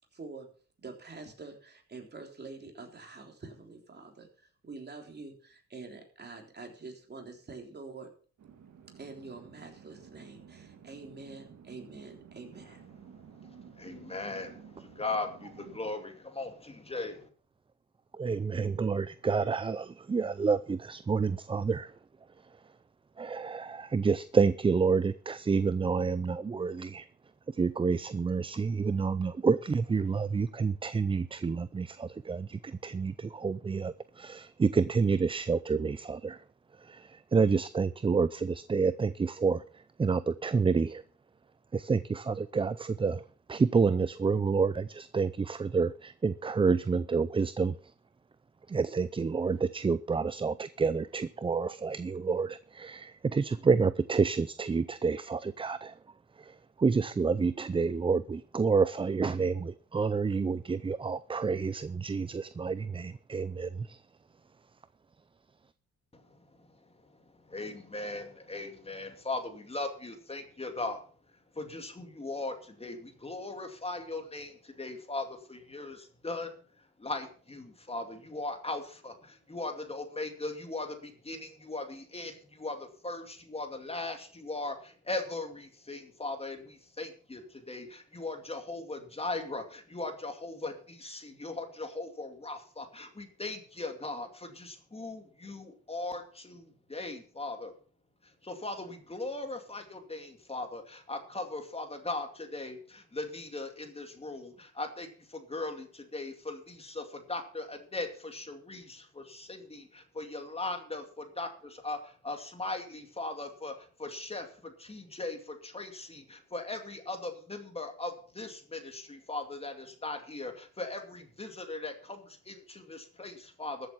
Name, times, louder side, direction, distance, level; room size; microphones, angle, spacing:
voice 1, 0.1-0.5 0.8-4.3 4.6-8.1 8.9-12.8, right 3 dB, 35° right, 3.6 m, -46 dB
sound 1, 8.4-15.9, right 8 dB, 65° right, 2.2 m, -53 dB
voice 2, 13.8-17.3 67.5-71.0 71.6-76.5 77.0-97.7 98.4-113.7 114.0-123.9, left 2 dB, 20° left, 2.4 m, -39 dB
voice 3, 18.1-21.9 23.2-27.1 27.5-36.4 36.8-41.0 41.7-43.2 43.5-47.8 48.7-55.9 56.4-64.0, right 5 dB, 20° right, 0.4 m, -29 dB
14.0 x 7.9 x 5.7 m
cardioid pair, 90°, 30 cm